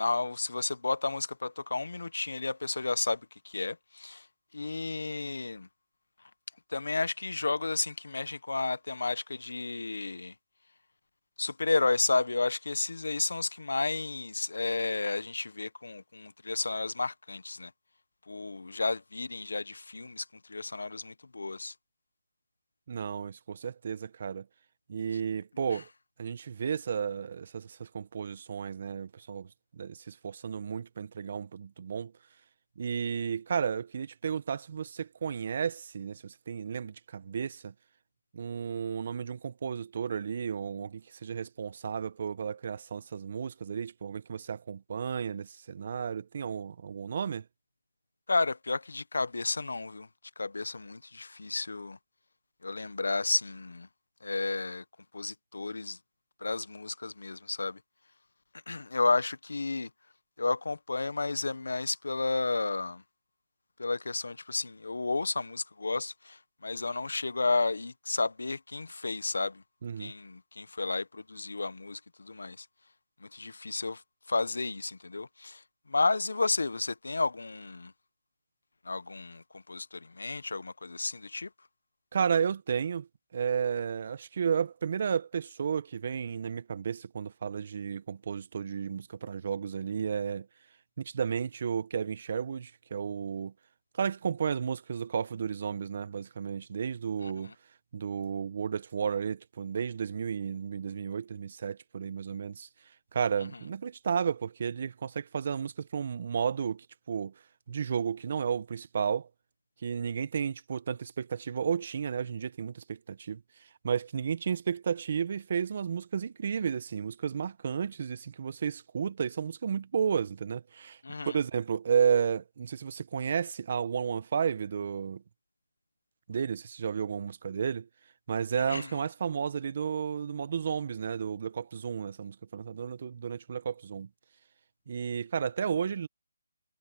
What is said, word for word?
Então, se você bota a música pra tocar um minutinho ali, a pessoa já sabe o que que é. E também acho que jogos assim que mexem com a temática de super-heróis, sabe? Eu acho que esses aí são os que mais é, a gente vê com, com trilhas sonoras marcantes, né? Por já virem já de filmes com trilhas sonoras muito boas. Não, isso com certeza, cara. E, pô, a gente vê essa- essas, essas composições, né? O pessoal né, se esforçando muito pra entregar um produto bom. E, cara, eu queria te perguntar se você conhece, né? Se você tem, lembra de cabeça, um o nome de um compositor ali, ou alguém que seja responsável por- pela criação dessas músicas ali, tipo, alguém que você acompanha nesse cenário. Tem algum, algum nome? Cara, pior que de cabeça não, viu? De cabeça muito difícil eu lembrar, assim, é, compositores para as músicas mesmo, sabe? Eu acho que eu acompanho, mas é mais pela, pela questão, tipo assim, eu ouço a música, gosto, mas eu não chego a ir saber quem fez, sabe? Uhum. Quem, quem foi lá e produziu a música e tudo mais. Muito difícil eu fazer isso, entendeu? Mas e você? Você tem algum algum compositor em mente, alguma coisa assim do tipo? Cara, eu tenho. É, acho que a primeira pessoa que vem na minha cabeça quando fala de compositor de música para jogos ali é nitidamente o Kevin Sherwood, que é o cara que compõe as músicas do Call of Duty Zombies, né? Basicamente, desde o Uhum. do World at War ali, tipo, desde dois mil e, dois mil e oito, dois mil e sete, por aí mais ou menos. Cara, Uhum. inacreditável, porque ele consegue fazer as músicas para um modo que, tipo, de jogo que não é o principal que ninguém tem, tipo, tanta expectativa, ou tinha, né? Hoje em dia tem muita expectativa, mas que ninguém tinha expectativa e fez umas músicas incríveis, assim, músicas marcantes, assim, que você escuta e são músicas muito boas, entendeu? Por Uhum. exemplo, é, não sei se você conhece a cento e quinze do, dele, não sei se você já ouviu alguma música dele, mas é a música mais famosa ali do, do modo zombies, né? Do Black Ops um, essa música foi lançada durante durante o Black Ops um. E, cara, até hoje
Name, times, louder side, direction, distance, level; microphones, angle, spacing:
voice 1, 0.0-4.3 4.5-5.7 6.7-10.3 11.4-17.7 18.3-21.7 48.3-50.1 50.4-52.0 52.6-53.9 54.2-54.8 55.1-56.0 56.4-57.8 58.7-59.9 60.4-63.0 63.8-69.6 70.0-72.7 73.2-74.0 74.3-75.6 75.9-77.9 78.8-81.5 97.2-97.5 121.0-121.4 128.7-128.9, left 3 dB, 85° left, 1.2 m, -32 dB
voice 2, 22.9-24.5 24.9-25.9 26.2-32.1 32.8-37.7 38.3-47.5 69.8-70.1 82.1-83.1 83.3-90.5 91.0-93.5 94.0-97.5 97.9-102.7 103.1-107.3 107.7-109.3 109.8-113.4 113.8-125.2 126.3-127.9 128.3-134.1 134.9-136.1, right 7 dB, 50° right, 1.1 m, -32 dB
figure-of-eight pair, 160°, 0 cm